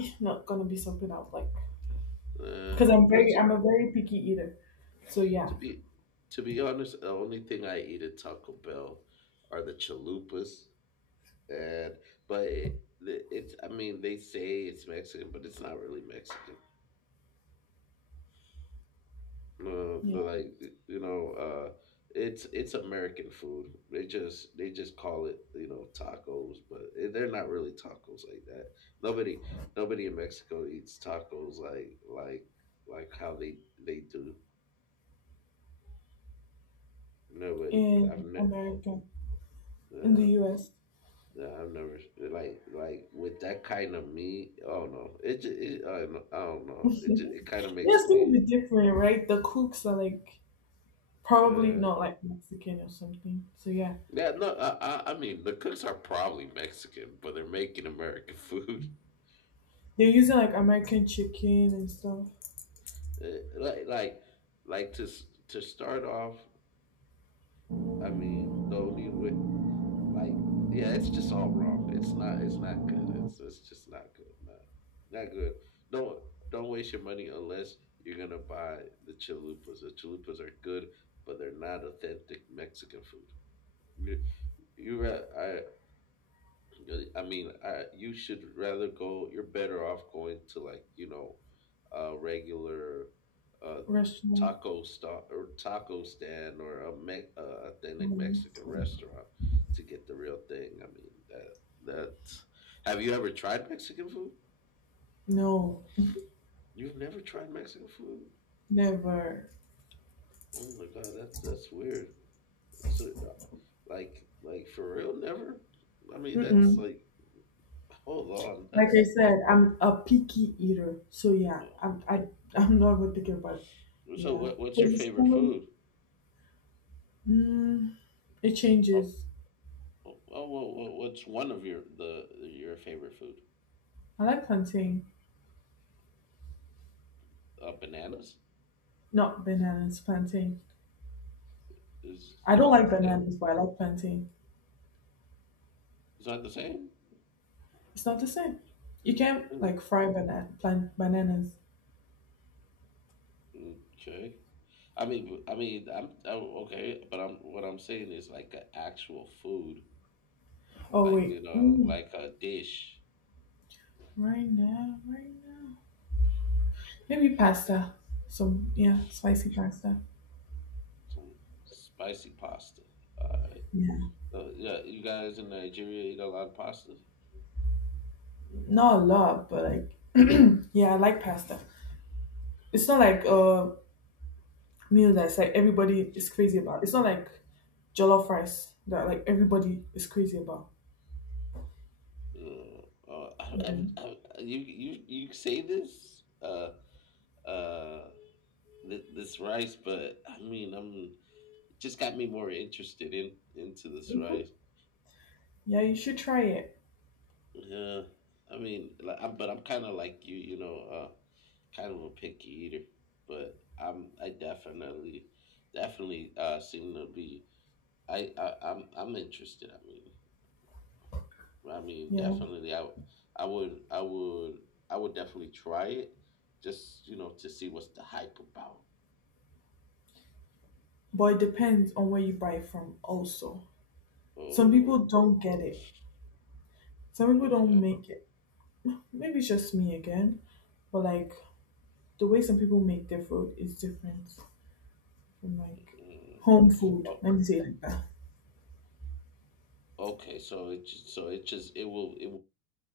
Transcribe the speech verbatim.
not gonna be something I would like Uh, because I'm very I'm a very picky eater. So yeah. to be to be honest, the only thing I eat at Taco Bell are the chalupas, and but it, it's I mean they say it's Mexican, but it's not really Mexican. Uh, Yeah. but like you know, uh, it's it's American food. They just they just call it you know tacos, but it- they're not really tacos like that. Nobody nobody in Mexico eats tacos like like like how they they do. Nobody. I've In ne- America, in the uh, U S. yeah, I've never like like with that kind of meat. Oh no, it, just, it I don't know. I don't know. It just, it kind of Yeah, makes it's gonna me. be different, right? The cooks are like probably Uh, not like Mexican or something. So yeah. yeah, no. I, I I mean the cooks are probably Mexican, but they're making American food. They're using like American chicken and stuff. Uh, like like like to s- to start off. I mean the only way like yeah, it's just all wrong. It's not it's not good. It's it's just not good. Not not good. Don't don't waste your money unless you're gonna buy the chalupas. The chalupas are good, but they're not authentic Mexican food. You you ra- I I mean I you should rather go. You're better off going to like you know a regular uh Restaurant. taco stop or taco stand or a me- uh, authentic Mexican Mm. restaurant to get the real thing. I mean that that. Have you ever tried Mexican food? No, You've never tried Mexican food? never. Oh my god, that's that's weird. So, uh, like like for real, never. I mean, that's Mm-mm. like hold on. Like I That's said, I'm a picky eater. So yeah, uh, I'm I I'm not even thinking about it. so. Yeah, What what's your but it's favorite cool. food? Mm, it Oh, changes. oh, oh wha- wha- what's one of your the your favorite food? I like plantain, Uh, bananas not bananas. Plantain. is I don't like that bananas, but I like plantain. is not the same. It's not the same. You can't Mm, like fry banana plant bananas. Okay. I mean, I mean, I'm, I'm okay, but I'm what I'm saying is like an actual food, Oh like you wait, know, mm, like a dish. right now, right now, maybe pasta. Some yeah, spicy pasta. Some spicy pasta. All right. Yeah, So, yeah, you guys in Nigeria eat a lot of pasta. not a lot, but like yeah, I like pasta. It's not like a meal that's like everybody is crazy about. It's not like jollof rice that like everybody is crazy about. Uh, uh, I, I, Mm. I, you you you say this uh uh th- this rice, but I mean I'm it just got me more interested in into this Mhm. rice. Yeah, you should try it. Yeah, I mean, like, I'm, but I'm kind of like you, you know, uh, kind of a picky eater. But I'm I definitely definitely uh seem to be I, I I'm I'm interested. I mean, I mean, Yeah. definitely. I I would I would I would definitely try it, just you know to see what's the hype about. But it depends on where you buy it from also. Some people Oh, don't get it. Some people don't okay. make it. Maybe it's just me again. But like the way some people make their food is different from like Mm. home food. Oh, Let me say it like that. okay. So it just, so it just it will it will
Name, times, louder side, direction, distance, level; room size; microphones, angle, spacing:
voice 1, 0.0-1.5 2.7-4.5 5.1-5.5 20.0-20.2 37.7-38.1 38.4-39.0 40.0-40.6 46.8-47.3 47.8-50.2 51.2-52.3 52.7-54.0 60.0-62.3 93.9-94.5 98.0-98.4 98.7-98.9 99.4-99.6 105.3-106.2 108.7-109.5 112.8-113.0 116.3-116.8 118.7-123.6 124.2-124.5 124.8-125.5 127.3-127.9 128.4-129.1 134.2-135.0 139.1-140.6 142.5-144.3 148.0-148.6 149.0-151.5 160.8-161.9 164.2-165.7 166.8-167.9 168.3-170.0 173.7-174.1 178.5-179.8 180.1-181.6 182.7-183.8 184.9-187.3 187.9-190.6 193.5-193.9 204.1-204.4 205.7-206.7 221.1-221.2 222.1-222.4 231.1-233.6 234.5-235.8 237.2-238.2 238.8-240.4 240.9-241.4 242.2-244.2 245.4-245.8 246.4-248.0, left 4 dB, 20° left, 0.6 m, -25 dB
voice 2, 2.3-3.4 5.1-5.8 6.3-10.7 11.5-16.6 18.4-18.5 19.6-32.4 32.9-34.3 37.3-38.5 39.9-40.3 41.3-48.3 51.4-51.9 54.1-58.9 59.3-59.4 62.9-64.4 64.6-66.5 68.0-69.5 70.1-70.4 70.7-74.6 75.1-77.8 78.0-78.9 79.2-83.2 84.0-84.4 84.8-85.8 86.7-91.3 91.9-93.1 93.6-93.9 94.3-101.5 101.8-104.3 105.9-106.1 106.7-108.3 110.5-112.1 112.9-113.4 113.9-115.6 116.0-117.0 117.9-118.8 121.6-121.7 123.5-125.7 128.9-129.1 130.0-133.4 137.6-138.4 142.0-142.7 143.0-143.2 146.2-146.9 149.5-149.7 153.5-154.4 154.7-159.9 161.0-163.0 164.0-164.1 166.2-166.5 168.9-169.2 171.1-171.3 171.7-172.8 173.2-173.6 174.3-177.0 192.3-197.1 197.4-198.3 198.7-204.5 207.5-208.1 208.5-212.9 213.3-217.4 218.1-220.1 221.6-224.6 224.9-226.1 226.6-228.8 234.4-235.0 235.7-235.9 237.3-237.8 245.8-246.5 247.0-247.2 250.0-252.4, left 7 dB, 60° left, 0.8 m, -39 dB
sound 1, 67.7-73.3, right 4 dB, 35° right, 0.4 m, -31 dB
5.6 x 2.3 x 2.7 m
figure-of-eight pair, 80°, 45 cm